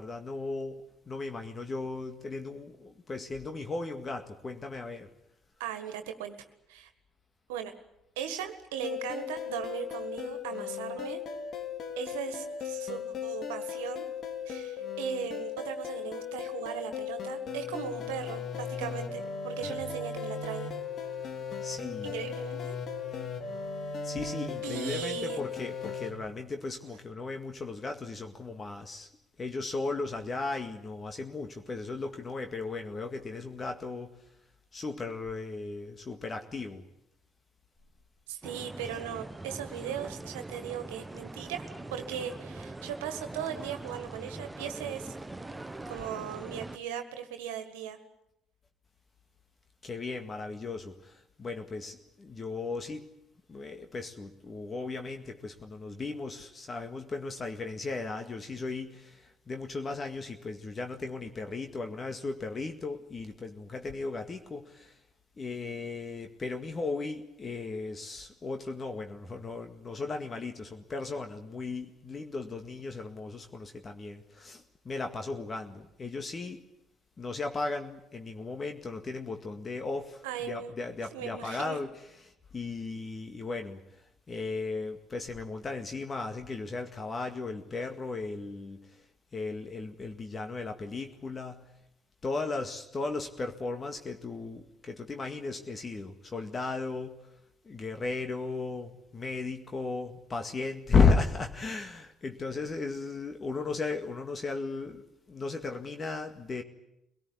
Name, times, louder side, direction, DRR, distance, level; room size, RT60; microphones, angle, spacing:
voice 1, 0.0-5.1 19.7-19.8 21.6-22.1 24.0-29.1 29.4-34.1 34.7-36.8 45.6-45.7 49.8-53.1 53.5-65.0 65.4-76.6 77.2-91.6 92.2-97.3 97.6-106.6, left 4 dB, 35° left, 6 dB, 1.9 m, -35 dB
voice 2, 5.6-6.4 6.7-6.9 7.5-7.7 8.2-11.2 12.0-14.1 14.5-20.7 22.0-22.7 24.6-25.4 38.3-45.1 45.9-48.0 80.2-80.7 81.1-81.8, right 9 dB, 80° right, 7 dB, 1.7 m, -38 dB
sound 1, 8.8-26.1, left 6 dB, 55° left, 2.7 m, -37 dB
sound 2, 38.4-46.8, right 2 dB, 15° right, 1.4 m, -42 dB
23.0 x 18.5 x 9.9 m, 0.84 s
hypercardioid pair, 55°, 0 cm